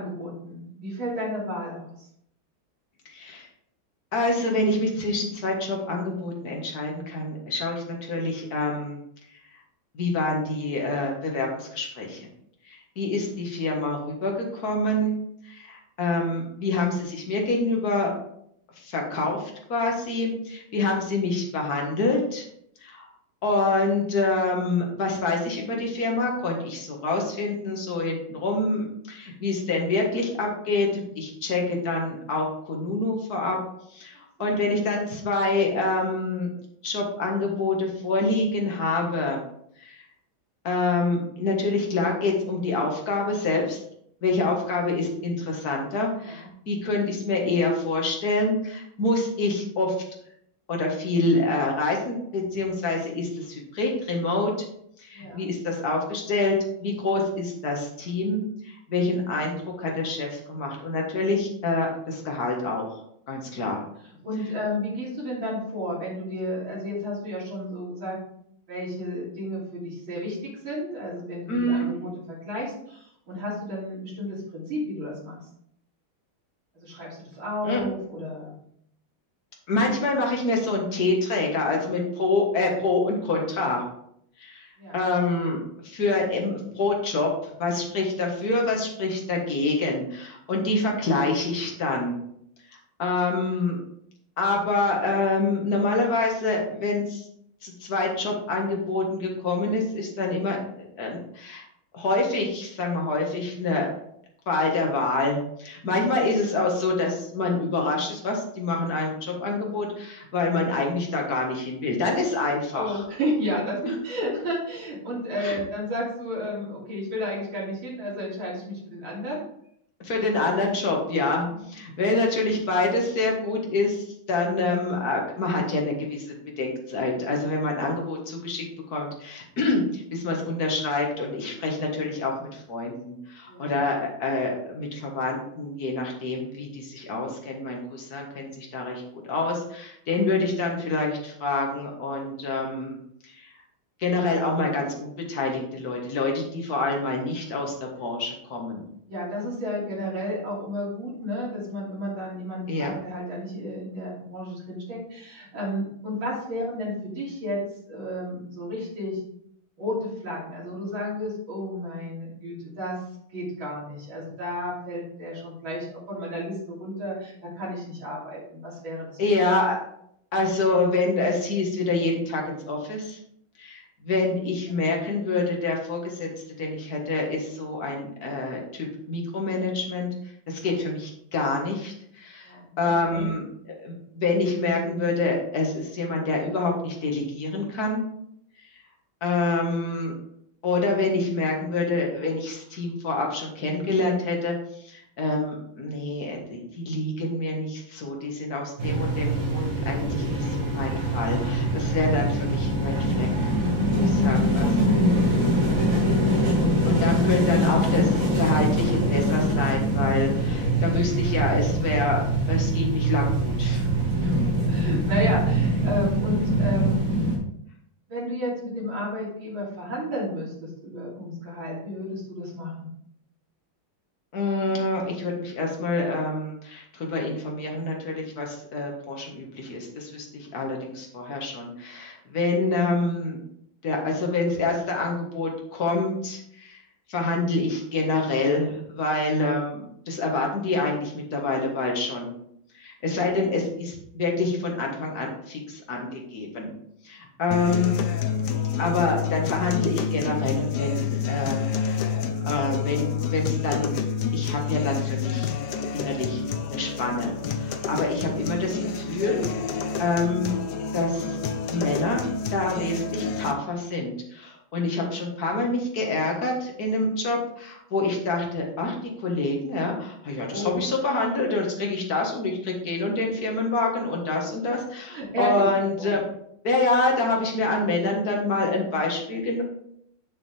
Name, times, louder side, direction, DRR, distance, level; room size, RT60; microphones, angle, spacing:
voice 1, 0.0-2.1 34.4-34.5 46.2-46.5 55.1-55.5 63.5-63.8 64.2-68.2 68.7-75.4 76.8-78.6 84.8-85.0 112.4-119.4 121.4-121.6 133.5-133.8 149.1-157.6 157.9-159.2 159.8-163.0 163.3-169.2 182.4-183.3 214.1-214.3 214.7-217.1 218.1-222.9 270.5-270.8 275.1-275.7 276.0-276.2, left 1 dB, 70° right, -5 dB, 3.6 m, -32 dB
voice 2, 3.1-3.5 4.1-9.0 9.9-12.3 12.7-15.2 15.5-18.1 18.8-22.5 22.8-23.1 23.4-30.9 31.2-33.6 33.9-36.5 36.8-39.4 39.8-40.0 40.6-43.8 44.2-49.9 50.7-54.5 55.0-62.9 63.3-63.9 71.5-72.0 77.6-77.8 79.7-83.8 84.4-87.3 87.6-92.2 93.0-93.8 94.4-97.2 97.6-101.7 101.9-103.9 104.5-113.0 115.4-115.6 120.0-143.0 143.4-143.5 144.0-148.8 152.7-152.9 169.2-169.8 170.3-173.2 173.6-176.3 176.6-180.1 180.5-183.4 183.8-188.0 189.2-190.1 190.6-194.6 194.8-203.5 203.8-205.5 206.8-213.9 224.3-233.4 233.8-236.8 237.1-242.3 242.7-246.7 247.0-248.0 248.8-252.0 252.4-254.0 254.3-255.5 255.9-256.4 256.7-259.5 260.0-260.5 260.9-261.4 261.7-262.2 262.5-276.2 276.6-279.6, left 3 dB, 50° left, 0 dB, 2.0 m, -26 dB
sound 1, 198.8-217.4, right 1 dB, 40° right, 2.0 m, -23 dB
sound 2, 247.5-263.5, left 7 dB, 70° left, 1.0 m, -28 dB
6.9 x 6.9 x 3.4 m, 0.70 s
omnidirectional pair, 2.3 m